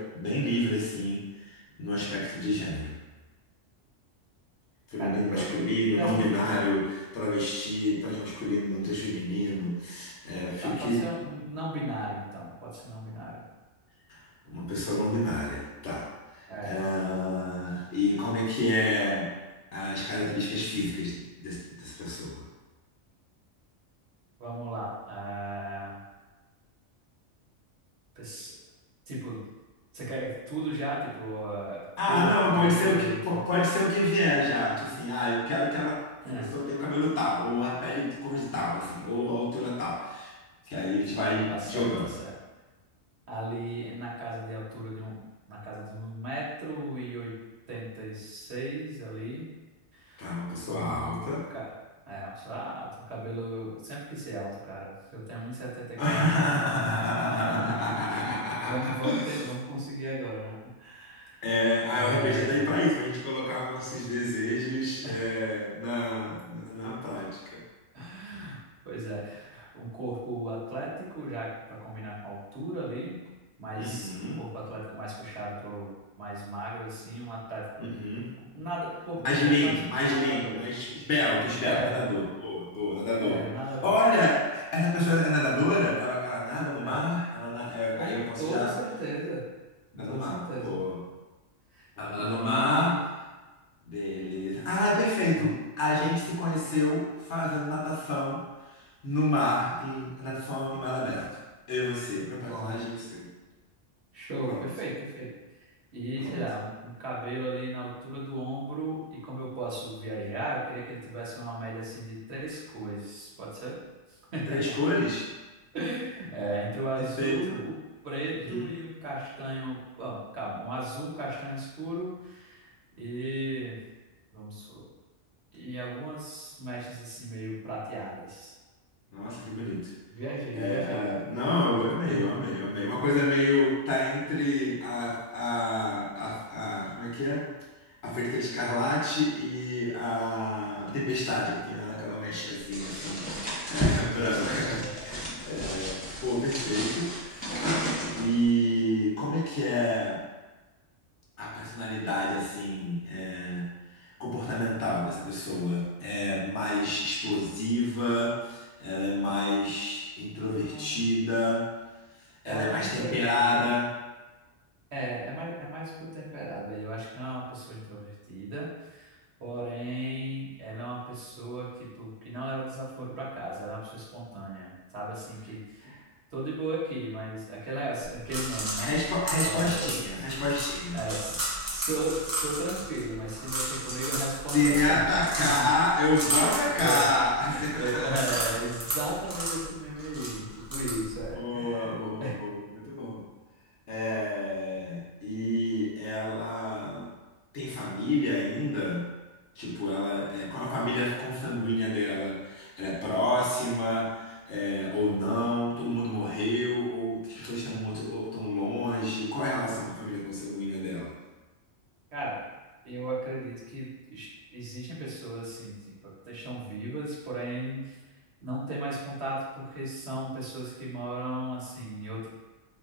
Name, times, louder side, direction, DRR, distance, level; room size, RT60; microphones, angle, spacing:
voice 1, 0.0-3.0 4.9-11.1 14.1-14.2 14.5-16.1 16.3-19.3 19.7-22.4 32.0-36.0 36.4-40.3 40.7-42.1 50.2-51.5 56.0-59.4 61.4-67.6 68.3-68.5 73.8-74.4 77.9-78.3 79.2-83.4 83.8-88.7 89.9-91.0 92.0-93.0 93.9-98.4 99.0-101.3 101.7-103.3 104.4-104.6 106.2-106.4 114.5-115.3 117.0-117.6 118.4-118.7 129.1-129.9 130.5-137.4 138.0-147.6 148.1-150.2 151.4-153.7 154.0-161.6 162.4-163.9 178.8-181.0 184.5-188.4 191.3-193.2 193.9-197.1 197.5-199.0 199.6-211.1, left 1 dB, 70° left, -4 dB, 1.1 m, -29 dB
voice 2, 5.0-6.5 10.6-13.4 16.5-16.8 24.4-26.0 28.2-28.5 29.1-29.4 29.9-33.4 36.2-36.8 41.4-42.3 43.3-47.3 47.7-49.5 49.9-50.2 50.7-51.7 52.1-56.9 57.3-61.5 61.9-62.7 65.0-65.4 67.9-68.6 68.8-71.5 71.8-73.2 73.6-77.9 78.5-80.6 81.6-81.9 83.2-84.0 86.8-87.0 88.0-89.4 89.9-90.9 91.7-91.9 92.1-93.0 95.3-95.6 102.5-102.7 104.1-105.3 105.9-113.8 114.1-114.6 115.7-117.8 118.0-123.8 124.3-124.8 125.5-128.5 130.1-131.3 132.1-132.3 144.2-145.0 160.6-161.0 162.4-163.6 164.9-169.1 169.4-176.0 176.3-178.9 179.4-180.2 180.9-185.1 185.4-185.7 186.4-187.1 187.4-191.9 192.2-192.4 212.1-212.4 212.8-217.9 218.4-222.3, right 1 dB, 60° right, -6 dB, 1.2 m, -36 dB
sound 1, 142.7-148.4, equal, 10° left, 0.8 m, -32 dB
sound 2, 178.0-191.3, right 1 dB, 25° right, 0.4 m, -34 dB
2.9 x 2.4 x 3.6 m, 1.2 s
omnidirectional pair, 1.3 m